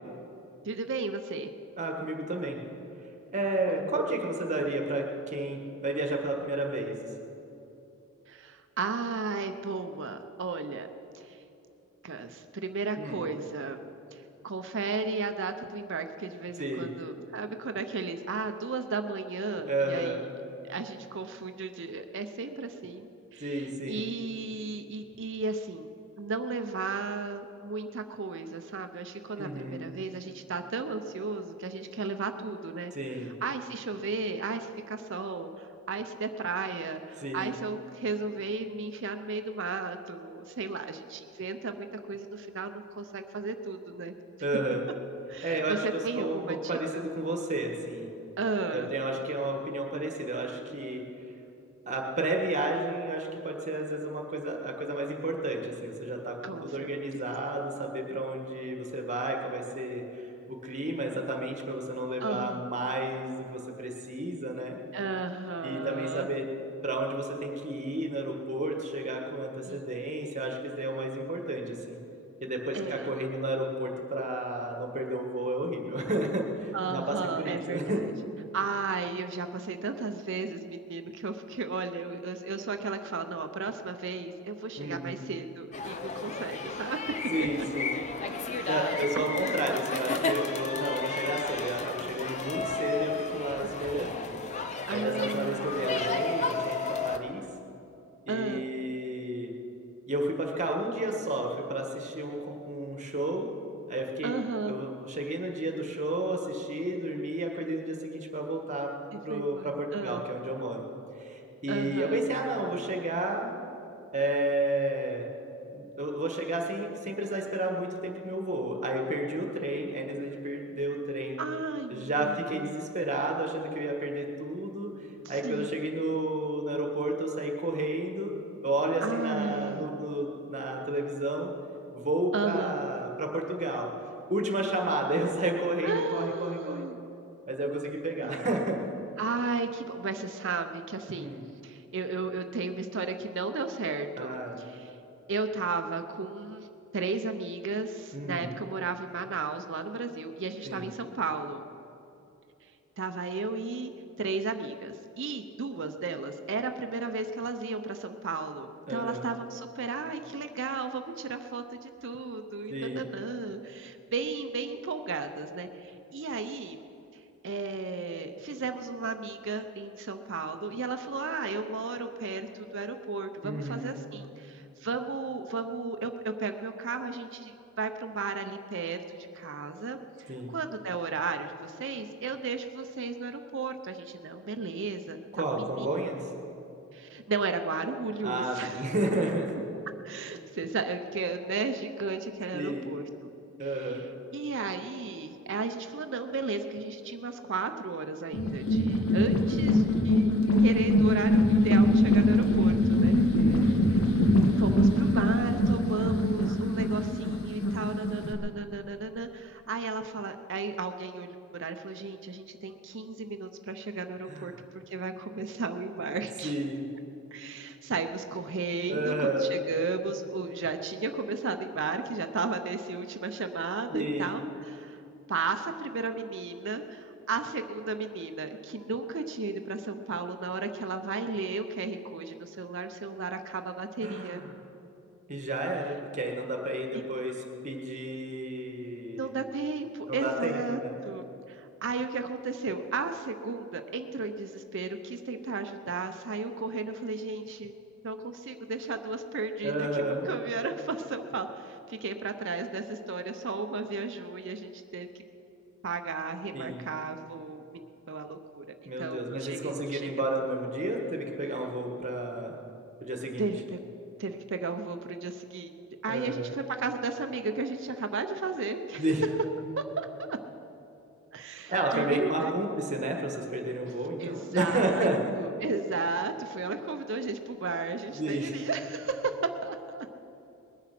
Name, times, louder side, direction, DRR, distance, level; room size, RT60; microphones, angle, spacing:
voice 1, 0.6-1.5 3.7-3.8 8.3-10.9 11.1-11.4 12.0-13.8 14.1-20.3 20.6-25.9 26.2-32.9 33.4-44.1 45.3-47.1 48.4-48.9 56.4-57.2 62.2-62.6 64.9-66.3 69.6-69.9 72.7-73.1 76.7-78.0 78.5-87.0 87.6-87.7 88.5-89.5 93.6-93.7 94.0-94.1 94.9-96.2 98.3-98.6 104.2-104.7 109.1-110.2 111.7-112.2 121.4-122.7 125.2-125.9 129.0-129.9 132.3-132.8 135.8-137.0 138.2-138.3 139.2-141.3 141.6-144.9 145.3-146.7 146.9-151.6 153.0-153.9 154.2-166.8 167.4-185.2 185.6-185.9 186.9-188.9 190.0-193.0 193.6-194.0 194.3-200.3 200.6-203.2 204.6-214.5 214.9-216.6 217.3-225.0 225.3-234.4 239.2-247.7 248.0-255.1 255.8-258.7 259.0-260.1 263.4-263.8 264.2-265.7 266.0-270.4 271.3-272.5 274.2-280.1, right 4 dB, 60° right, 8 dB, 0.7 m, -34 dB
voice 2, 1.8-2.6 3.3-6.9 13.0-13.2 16.6-16.9 19.7-20.2 23.4-24.0 29.4-29.8 32.9-33.3 37.2-37.5 44.4-44.8 45.4-48.1 48.7-51.0 51.9-64.8 65.6-66.4 66.8-72.0 72.4-78.0 84.8-85.2 87.3-87.9 88.5-94.2 94.9-97.5 98.3-99.5 100.1-103.5 103.9-104.4 104.7-108.9 109.2-110.9 111.2-113.6 114.1-115.3 115.7-121.4 121.9-124.9 125.3-128.3 128.6-131.5 131.9-133.9 134.3-136.9 137.5-138.8 141.2-141.4 144.2-144.6 148.1-148.5 150.6-150.9 158.9-159.2 162.7-163.1 173.4-173.9 180.3-180.5 185.3-186.2 188.2-189.5 192.5-192.9 193.6-194.0 203.4-203.8 214.3-214.5 216.4-216.8 218.9-219.5 223.9-224.3 234.0-234.5 235.3-237.4 237.6-239.3 240.1-241.0 249.6-250.3 256.5-256.8 258.8-262.6 263.0-263.5 266.1-266.5 269.0-269.2 271.7-275.2 278.2-278.5, right 1 dB, 35° right, 3 dB, 1.5 m, -32 dB
sound 1, 85.7-97.2, left 4 dB, 35° left, 0.7 m, -33 dB
sound 2, 198.3-208.3, left 1 dB, 85° left, 1.6 m, -23 dB
20.5 x 9.9 x 5.9 m, 2.8 s
head